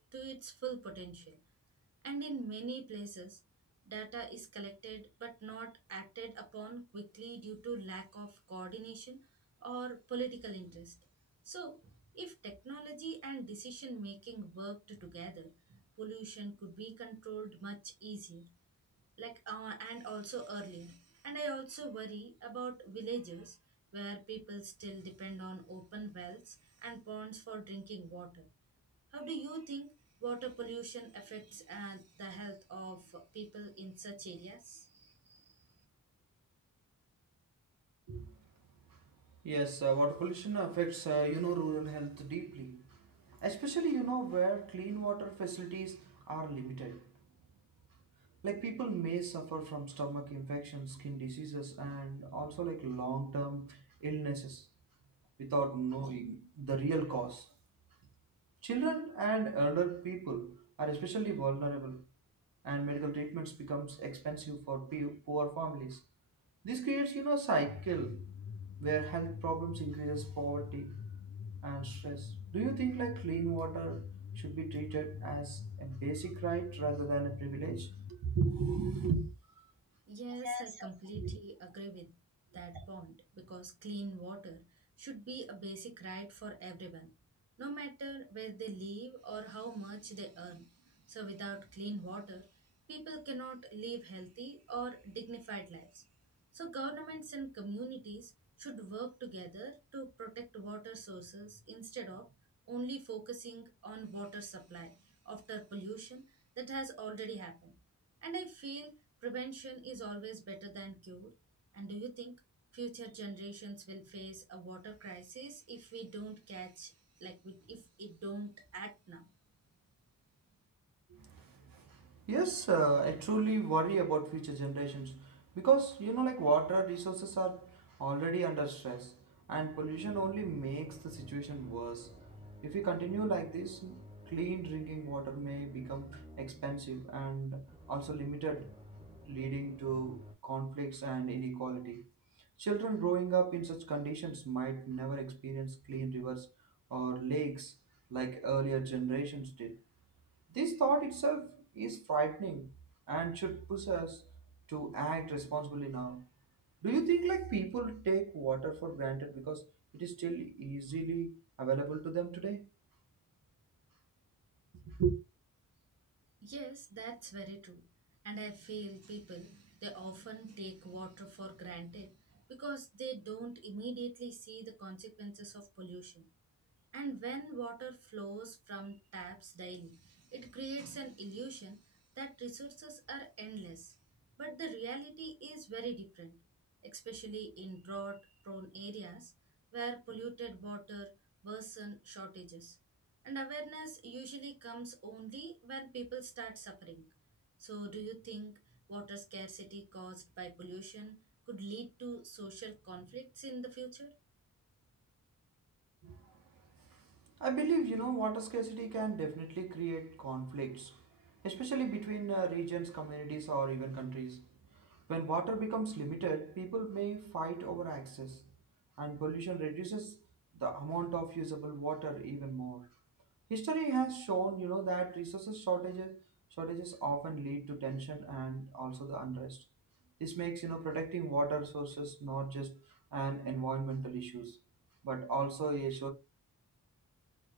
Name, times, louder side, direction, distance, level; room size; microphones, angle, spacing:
voice 1, 0.1-1.4 2.0-3.4 3.9-9.2 9.6-11.0 11.4-15.5 16.0-18.5 19.2-23.6 23.9-28.5 29.1-29.9 30.2-35.7 80.1-82.2 82.5-87.1 87.6-96.0 96.5-98.3 98.6-102.3 102.7-107.8 108.2-111.3 111.7-112.3 112.7-119.3 166.4-167.8 168.2-176.3 176.9-184.0 184.4-186.4 186.8-189.3 189.7-191.1 191.4-192.8 193.2-197.1 197.6-198.6 198.9-204.1, right 4 dB, 50° right, 1.0 m, -44 dB
voice 2, 39.4-42.8 43.3-47.1 48.4-54.7 55.4-57.5 58.6-62.0 62.6-66.0 66.6-68.2 68.8-71.0 71.6-74.1 74.4-79.3 80.4-80.9 81.1-81.3 82.7-82.8 121.1-129.2 129.5-132.2 132.6-138.7 139.3-142.0 142.6-146.5 146.9-147.7 148.1-149.8 150.5-152.7 153.1-154.2 154.7-156.2 156.8-159.7 159.9-162.6 164.8-165.2 206.0-206.2 207.4-211.0 211.4-214.4 215.1-218.4 219.0-220.2 220.5-222.9 223.5-226.2 226.6-229.6 230.2-232.8 233.1-234.6 235.0-236.1, right 5 dB, 90° right, 1.1 m, -35 dB
sound 1, 67.7-78.1, left 6 dB, 45° left, 0.4 m, -45 dB
Wild Electronic West, 129.7-140.3, equal, 15° right, 1.3 m, -54 dB
4.1 x 3.3 x 2.4 m
wide cardioid pair, 125°, 33 cm